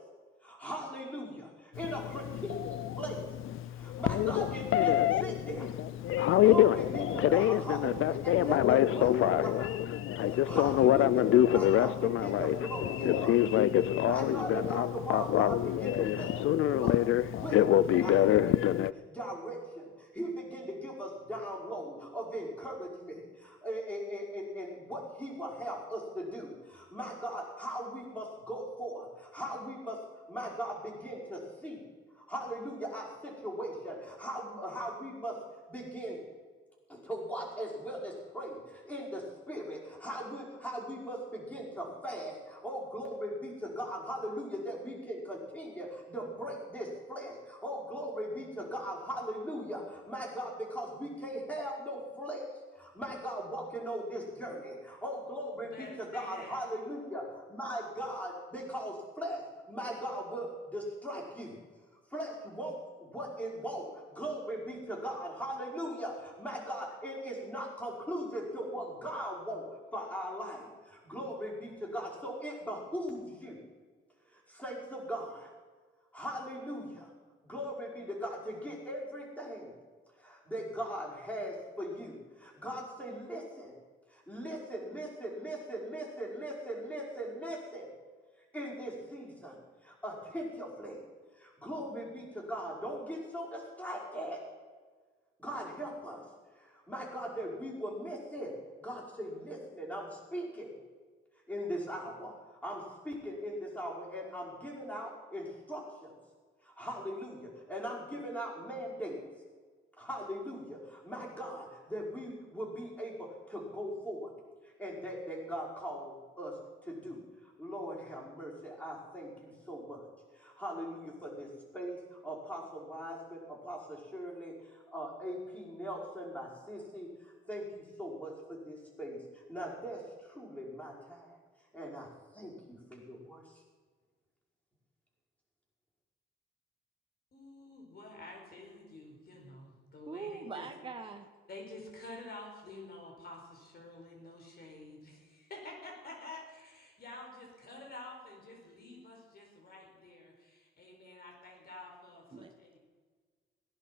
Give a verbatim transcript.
Hallelujah. In a predictable place. My God, you can't sit there. How are you doing? Today has been the best day of my life so far. I just don't know what I'm going to do for the rest of my life. It seems like it's always been up, up, up. Sooner or later, it will be better than it. Direction. He began to give us download of encouragement in what he will have us to do. My God, how we must go forth. How we must, my God, begin to see. Hallelujah, our situation. How, how we must begin to watch as well as pray in the spirit, how we, how we must begin to fast. Oh, glory be to God, hallelujah, that we can continue to break this flesh. Oh, glory be to God, hallelujah, my God, because we can't have no flesh. My God, walking on this journey. Oh, glory be to God, hallelujah, my God, because flesh, my God, will distract you. Flesh won't what it won't. Glory be to God. Hallelujah. My God, it is not conclusive to what God wants for our life. Glory be to God. So it behooves you, saints of God. Hallelujah. Glory be to God, to get everything that God has for you. God said, listen, listen, listen, listen, listen, listen, listen, listen. In this season, attentively. Glory be to God. Don't get so distracted. God help us. My God, that we will miss it. God said, listen, I'm speaking in this hour. I'm speaking in this hour and I'm giving out instructions. Hallelujah. And I'm giving out mandates. Hallelujah. My God, that we will be able to go forward and that, that God called us to do. Lord have mercy. I thank you so much. Hallelujah for this space. Apostle Wiseman, Apostle Shirley, uh, A P Nelson, my sissy. Thank you so much for this space. Now that's truly my time, and I thank you for your worship. Ooh, boy, I tell you, you know, the way Ooh, they my just, God. They just cut it off, you know, Apostle Shirley, no shade. Y'all just cut it off and just leave us just right there. Amen. I thank God for such a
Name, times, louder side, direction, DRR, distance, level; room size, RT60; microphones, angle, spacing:
voice 1, 0.4-2.6 3.0-3.2 3.7-5.7 6.1-9.8 10.2-13.4 13.8-17.0 17.3-18.8 19.1-30.0 30.3-31.8 32.2-35.4 35.7-36.2 36.9-52.5 52.8-61.5 62.1-69.7 69.9-73.6 74.3-75.5 76.1-77.1 77.4-79.7 80.2-83.7 84.1-87.9 88.5-89.6 89.8-91.0 91.4-94.4 95.4-96.2 96.6-98.5 98.8-100.7 101.5-102.3 102.6-106.1 106.6-109.2 110.0-114.3 114.8-116.5 116.8-117.2 117.6-120.0 120.4-127.1 127.5-129.2 129.5-130.0 130.3-131.4 131.7-132.1 132.3-133.4, equal, 5° left, -4 dB, 5.3 m, -39 dB
Telephone, 1.8-18.9, left 12 dB, 75° left, 0.5 m, -26 dB
voice 2, 55.6-56.6 137.3-140.7 141.0-141.1 141.5-152.8, left 2 dB, 50° left, 1 dB, 5.2 m, -49 dB
voice 3, 140.1-141.3 152.3-152.5, right 4 dB, 25° right, 5 dB, 1.2 m, -42 dB
18.5 x 10.5 x 6.0 m, 1.5 s
cardioid pair, 125°, 21 cm